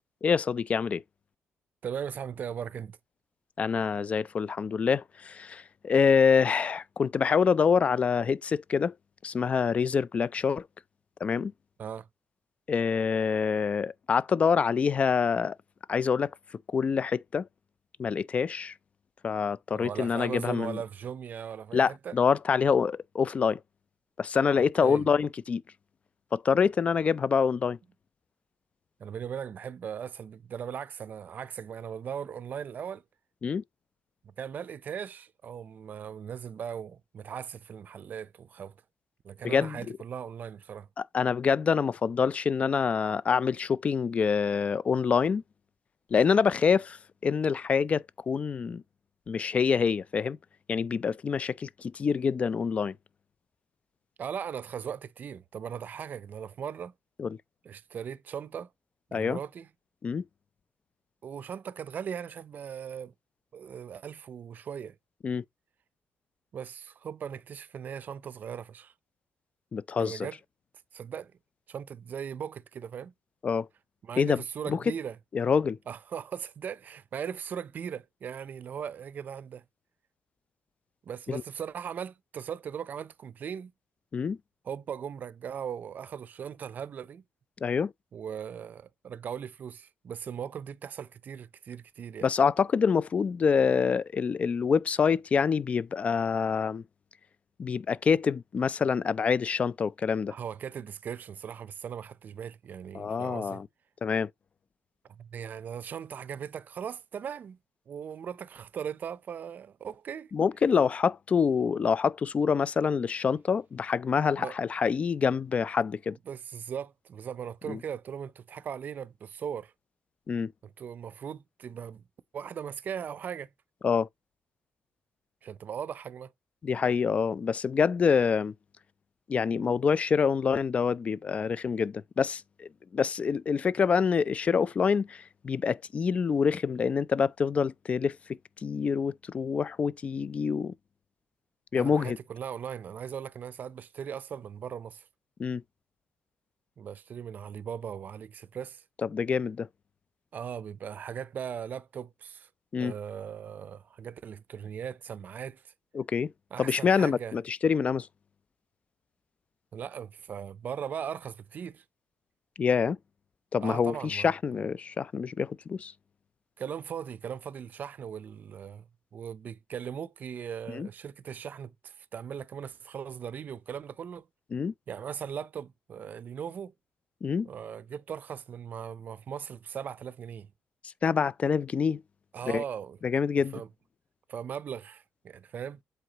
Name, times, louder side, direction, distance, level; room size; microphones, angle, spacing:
voice 1, 0.2-1.0 3.6-8.9 9.2-10.7 11.2-11.5 12.7-15.6 15.9-16.3 16.7-17.5 18.0-18.7 19.2-20.8 21.7-23.6 24.2-25.6 26.3-27.8 33.4-33.6 39.4-39.8 41.0-45.4 46.1-47.0 47.2-48.8 49.3-50.4 50.7-52.9 57.2-57.4 59.1-59.4 60.0-60.2 65.2-65.4 69.7-70.3 73.4-73.7 74.2-74.8 75.3-75.8 81.3-81.4 84.1-84.4 87.6-87.9 92.2-96.8 97.6-100.3 102.9-103.7 104.0-104.3 110.3-116.2 117.7-117.8 120.3-120.5 123.8-124.1 126.6-128.5 129.3-138.2 138.6-140.7 141.7-142.2 145.4-145.6 149.0-149.7 152.7-152.9 155.9-156.3 156.6-158.1 162.6-163.0 163.5-165.9 170.7-170.9 174.5-174.7 177.2-177.5 181.0-182.0 182.5-182.6 183.0-183.6, left 6 dB, 30° left, 0.3 m, -26 dB
voice 2, 1.8-3.0 11.8-12.1 19.7-22.2 24.5-25.1 29.0-33.0 34.2-38.8 39.2-40.9 54.2-56.9 57.6-58.7 59.1-59.7 61.2-63.1 63.5-65.0 66.5-68.9 70.0-70.4 70.9-71.3 71.7-73.1 74.0-75.2 75.9-79.6 81.1-83.7 84.6-87.2 88.1-92.3 100.3-103.6 105.1-107.6 107.9-110.3 114.4-114.6 116.3-119.7 120.6-122.0 122.3-123.5 125.4-126.3 141.7-145.0 146.8-148.8 150.3-152.5 152.8-155.7 156.5-157.4 159.7-161.8 163.6-164.3 166.6-168.8 169.1-174.3 174.9-176.7 177.4-180.5 182.3-183.0 183.3-183.7 184.3-185.8, right 8 dB, 45° right, 0.5 m, -38 dB
7.9 x 4.6 x 2.8 m
cardioid pair, 145°, 4 cm